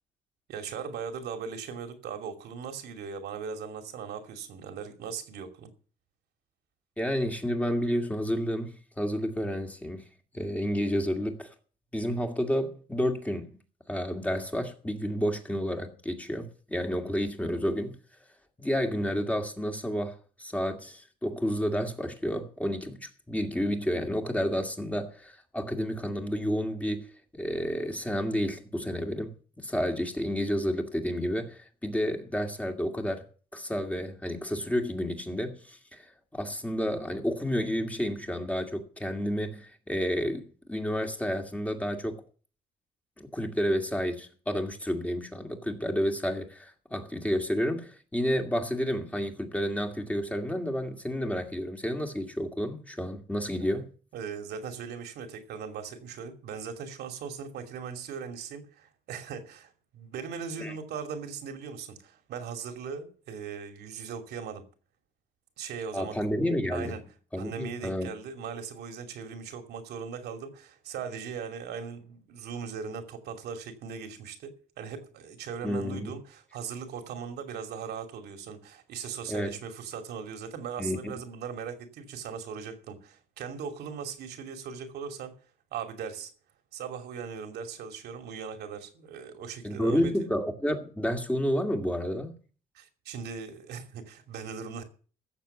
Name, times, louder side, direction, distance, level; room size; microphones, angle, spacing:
voice 1, 0.5-5.7 54.1-64.7 65.6-66.2 66.7-67.0 67.4-85.4 85.7-86.3 86.7-90.1 92.7-94.8, right 6 dB, 80° right, 2.7 m, -39 dB
voice 2, 7.0-10.0 10.3-11.5 11.9-13.6 13.9-18.0 18.6-29.3 29.6-33.2 33.5-42.2 43.2-53.9 60.6-60.7 65.9-67.0 67.3-68.1 75.6-76.1 79.3-79.5 80.8-81.1 89.6-92.3, equal, 10° left, 2.2 m, -30 dB
15.5 x 7.0 x 7.1 m
cardioid pair, 120°, 17 cm